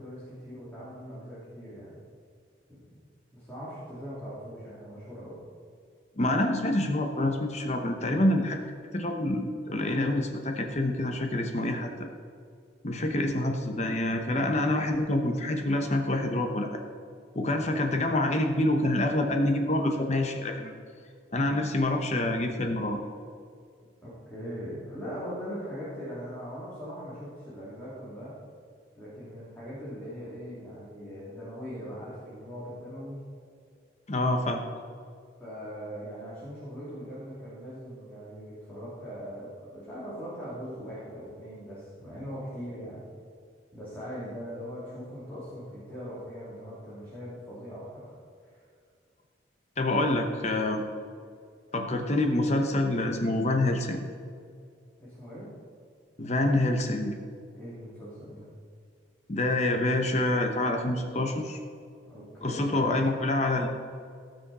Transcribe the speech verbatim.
كتير واتعمل أجزاء كتير يعني. بس ما اعرفش انت ازاي ما تعرفوش يعني، ده مشهور قوي. ما انا ما سمعتش رعب، انا ما سمعتش رعب تقريبا. الحاجات الرعب القليله قوي اللي سمعتها كان فيلم كده مش فاكر اسمه ايه حتى، مش فاكر اسمه حتى صدقني يعني. فلا انا انا واحد ممكن اكون في حياتي كلها سمعت واحد رعب ولا حاجه، وكان فكان تجمع عائلي كبير وكان الاغلب قال نجيب رعب فماشي، لكن انا عن نفسي ما اعرفش اجيب فيلم رعب. اوكي، لا هو ده من الحاجات يعني، انا انا بصراحة ما شفتش الاجزاء كلها، لكن من الحاجات اللي هي ايه يعني دموية بقى، عارف الرعب الدموي. اه فاهم. ف يعني عشان شهرته الجامدة كان لازم يعني اتفرجت، مش عارف اتفرجت على جزء واحد او اتنين بس، مع ان هو كتير يعني. بس عادي ده اللي هو تشوفه انت اصلا بتهرب جامد، اللي هو انت المشاهد فظيعة. طب اقول لك آه، فكرتني بمسلسل اسمه فان هيلسينج. اسمه ايه؟ فان هيلسينج ايه المسلسل ده؟ ده يا باشا اتعمل ألفين وستاشر. قصته اوكي. قايمه كلها على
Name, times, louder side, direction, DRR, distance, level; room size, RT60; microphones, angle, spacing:
voice 1, 0.0-2.0 2.7-3.0 3.3-5.4 17.6-17.8 24.0-28.4 28.9-33.2 35.4-43.0 43.7-48.2 48.4-48.7 55.0-55.5 57.6-58.5 62.1-62.6, equal, 10° left, -10 dB, 2.9 m, -40 dB
voice 2, 6.2-8.6 8.9-11.9 12.8-16.8 17.3-20.7 21.3-23.0 34.1-34.6 49.8-50.8 51.7-54.0 56.2-57.2 59.3-61.6 62.4-63.7, left 1 dB, 35° left, 4 dB, 0.9 m, -26 dB
17.5 x 6.4 x 4.2 m, 2.3 s
head